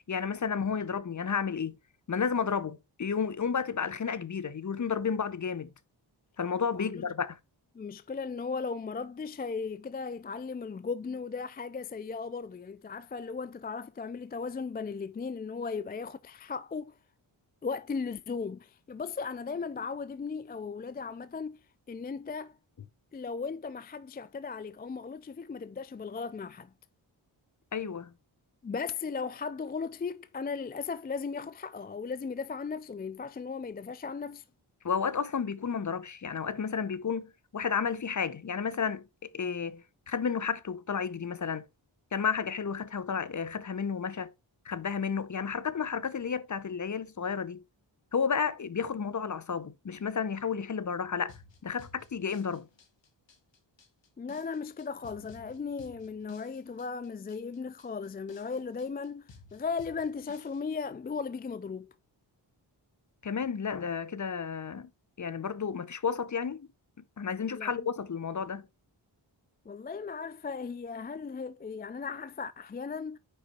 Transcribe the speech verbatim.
يعني مثلا لما هو يضربني انا هعمل ايه؟ ما أنا لازم اضربه، يقوم يقوم بقى تبقى الخناقه كبيره، يجوا الاتنين ضاربين بعض جامد، فالموضوع بيكبر بقى. المشكلة ان هو لو مردش هي كده هيتعلم الجبن، وده حاجة سيئة برضه. يعني انت عارفة اللي هو انت تعرفي تعملي توازن بين الاتنين، ان هو يبقى ياخد حقه وقت اللزوم. بصي انا دايما بعود ابني او اولادي عامة ان انت لو انت ما حدش اعتدى عليك او ما غلطش فيك، ما تبدأش بالغلط مع حد. ايوه. بس لو حد غلط فيك، انا للاسف لازم ياخد حقه او لازم يدافع عن نفسه، ما ينفعش ان هو ما يدافعش عن نفسه. واوقات اصلا بيكون ما انضربش، يعني اوقات مثلا بيكون واحد عمل فيه حاجه، يعني مثلا إيه، خد منه حاجته وطلع يجري مثلا، كان معاه حاجه حلوه خدها وطلع آه، خدها منه ومشى، خباها منه، يعني حركات من الحركات اللي هي بتاعت العيال الصغيره دي. هو بقى بياخد الموضوع على اعصابه، مش مثلا يحاول يحل بالراحه، لا، ده خد حاجتي جاي مضربه. لا انا مش كده خالص، انا ابني من نوعيته بقى مش زي ابنك خالص. يعني من النوعيه اللي دايما غالبا تسعين في المية هو اللي بيجي مضروب. كمان لا، ده كده يعني برضو ما فيش وسط يعني، احنا عايزين نشوف حل وسط للموضوع ده. والله ما عارفه هي هل هي يعني انا عارفه احيانا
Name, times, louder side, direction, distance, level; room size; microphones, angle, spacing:
voice 1, 0.0-1.8 2.1-5.7 6.4-7.4 27.7-28.1 34.8-41.7 42.1-44.3 44.6-47.6 48.1-52.7 63.2-64.9 65.2-66.7 67.2-68.7, left 6 dB, 40° left, 0.7 m, -32 dB
voice 2, 6.7-7.0 7.7-17.0 17.6-21.6 21.9-22.6 23.1-26.7 28.6-34.4 54.2-61.9 67.4-67.7 69.7-73.2, left 5 dB, 20° left, 0.3 m, -37 dB
sound 1, 51.3-60.6, left 4 dB, 60° left, 1.5 m, -56 dB
5.3 x 4.8 x 4.2 m
cardioid pair, 40°, 48 cm